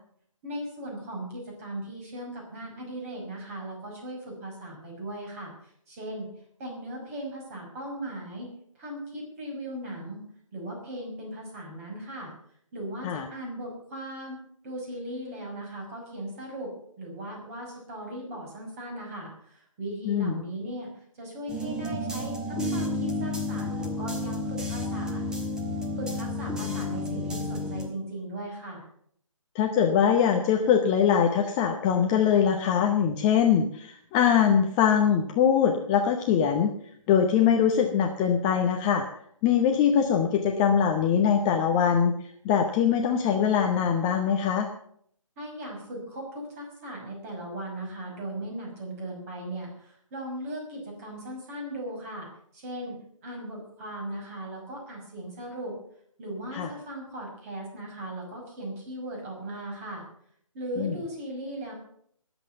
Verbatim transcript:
ในส่วนของกิจกรรมที่เชื่อมกับงานอดิเรกนะคะแล้วก็ช่วยฝึกภาษาไปด้วยค่ะเช่นแต่งเนื้อเพลงภาษาเป้าหมายทำคลิปรีวิวหนังหรือว่าเพลงเป็นภาษานั้นค่ะหรือว่าจะค่ะอ่านบทความดูซีรีส์แล้วนะคะก็เขียนสรุปหรือว่าว่าสตอรี่บอร์ดสั้นๆนะคะวิธีอืมเหล่านี้เนี่ยจะช่วยให้ได้ใช้ทั้งความคิดสร้างสรรค์แล้วก็ยังฝึกภาษาฝึกทักษะภาษาในสิ่งที่สนใจจริงๆด้วยค่ะ ถ้าเกิดว่าอยากจะฝึกหลายๆทักษะพร้อมกันเลยล่ะคะอย่างเช่นอ่านฟังพูดแล้วก็เขียนโดยที่ไม่รู้สึกหนักเกินไปนะคะมีวิธีผสมกิจกรรมเหล่านี้ในแต่ละวันแบบที่ไม่ต้องใช้เวลานานบ้างไหมคะถ้าอยากฝึกครบทุกทักษะในแต่ละวันนะคะโดยไม่หนักจนเกินไปเนี่ยลองเลือกกิจกรรมสั้นๆดูค่ะเช่นอ่านบทความนะคะแล้วก็อัดเสียงสรุปหรือว่าค่ะจะฟังพอดแคสต์นะคะแล้วก็เขียนคีย์เวิร์ดออกมาค่ะหรืออืม ดูซีรีส์แล้ว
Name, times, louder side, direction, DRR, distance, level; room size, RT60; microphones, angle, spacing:
voice 1, 0.4-6.3 6.6-8.5 8.8-10.2 10.5-12.3 12.7-16.7 17.0-25.2 26.0-28.9 45.4-52.3 52.5-53.0 53.2-55.8 56.2-60.0 60.5-61.7, right 1 dB, 25° right, 0 dB, 5.8 m, -38 dB
voice 2, 20.0-20.4 29.5-36.7 37.1-39.1 39.4-42.2 42.4-44.7 56.5-56.7 60.8-60.9, left 8 dB, 15° left, 3 dB, 0.7 m, -22 dB
sound 1, 21.5-27.9, left 2 dB, 5° right, 1.2 m, -31 dB
19.5 x 8.0 x 7.0 m, 0.65 s
figure-of-eight pair, 140°, 17 cm